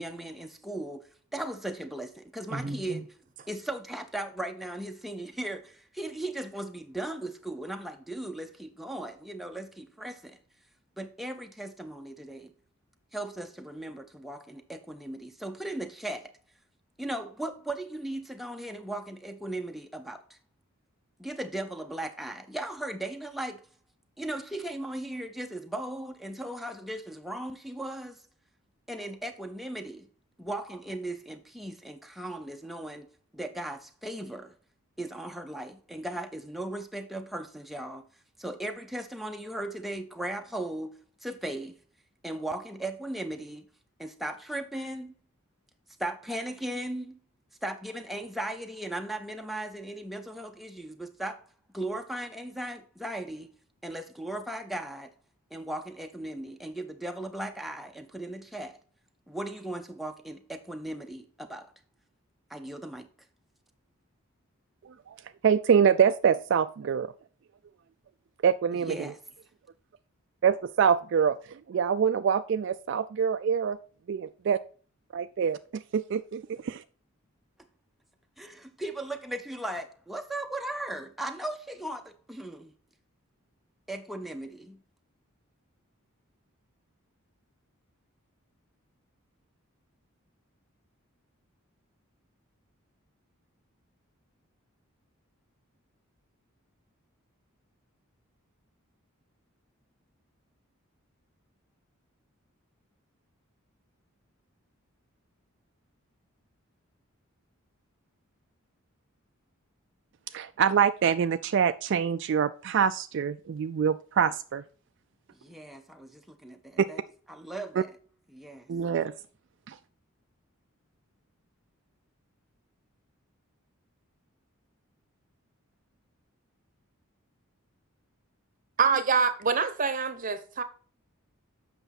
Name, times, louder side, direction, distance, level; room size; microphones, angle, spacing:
voice 1, 0.0-3.2 3.5-10.4 11.0-12.5 13.1-16.3 17.0-20.4 21.2-23.6 24.2-28.2 28.9-30.1 30.4-33.1 33.3-34.5 35.0-38.0 38.4-41.8 42.2-43.7 44.0-45.1 46.0-47.2 47.6-51.5 51.7-53.5 53.8-55.1 55.5-58.8 59.3-61.7 62.5-63.1 68.7-69.2 78.4-82.7 83.9-84.8 115.4-117.0 117.3-117.9 118.3-118.7, right 1 dB, ahead, 0.5 m, -37 dB
voice 2, 2.5-3.0 128.8-130.6, right 5 dB, 40° right, 0.7 m, -26 dB
voice 3, 65.4-67.1 68.4-69.1 70.4-73.8 74.1-74.6 75.1-76.8 110.3-114.6 116.8-116.9 118.7-119.1 119.7-119.8, right 7 dB, 55° right, 0.3 m, -25 dB
7.9 x 5.8 x 4.1 m
head